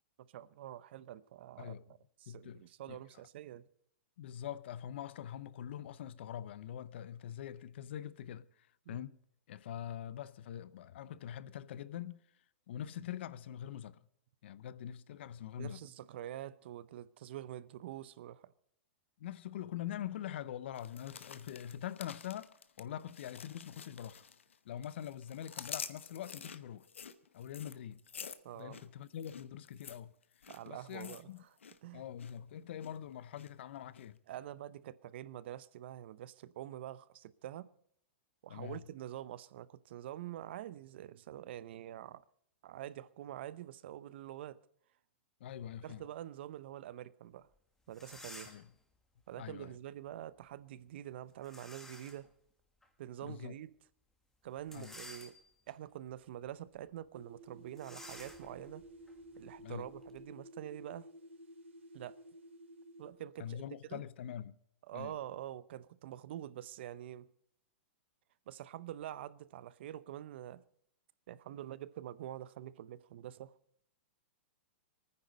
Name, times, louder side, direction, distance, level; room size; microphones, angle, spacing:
voice 1, 0.3-3.7 8.9-9.0 15.6-18.5 28.4-28.9 30.5-31.5 31.8-32.0 34.3-37.7 38.4-42.2 42.6-44.6 45.8-47.5 47.9-48.5 49.3-52.3 53.0-53.7 54.4-55.4 55.7-58.8 59.4-61.1 61.9-62.2 63.0-63.6 63.9-64.0 64.9-67.3 68.5-70.6 71.3-73.5, right 12 dB, 65° right, 0.7 m, -46 dB
voice 2, 2.3-2.6 2.9-3.0 4.2-8.5 8.9-9.2 9.5-12.2 12.7-14.1 14.4-15.8 19.2-24.2 24.6-26.9 27.3-28.0 28.6-30.1 30.7-31.4 31.9-34.2 38.5-38.8 45.4-46.0 48.5-48.6 49.4-49.7 53.2-53.6 54.7-54.9 59.6-59.9 63.4-64.6 64.9-65.1, left 10 dB, 65° left, 0.7 m, -44 dB
sound 1, 20.7-24.6 24.8-31.8 32.0-32.4 32.8-33.5 33.9-34.0, left 6 dB, 90° left, 1.0 m, -49 dB
sound 2, 47.5-47.6 47.9-48.8 51.4-52.3 52.8-52.9 54.6-55.7 56.3-56.5 56.7-56.9 57.7-60.2, left 1 dB, 5° left, 1.9 m, -53 dB
sound 3, 57.1-63.1, right 1 dB, 85° right, 3.1 m, -54 dB
22.5 x 9.8 x 5.3 m
hypercardioid pair, 120°, 6 cm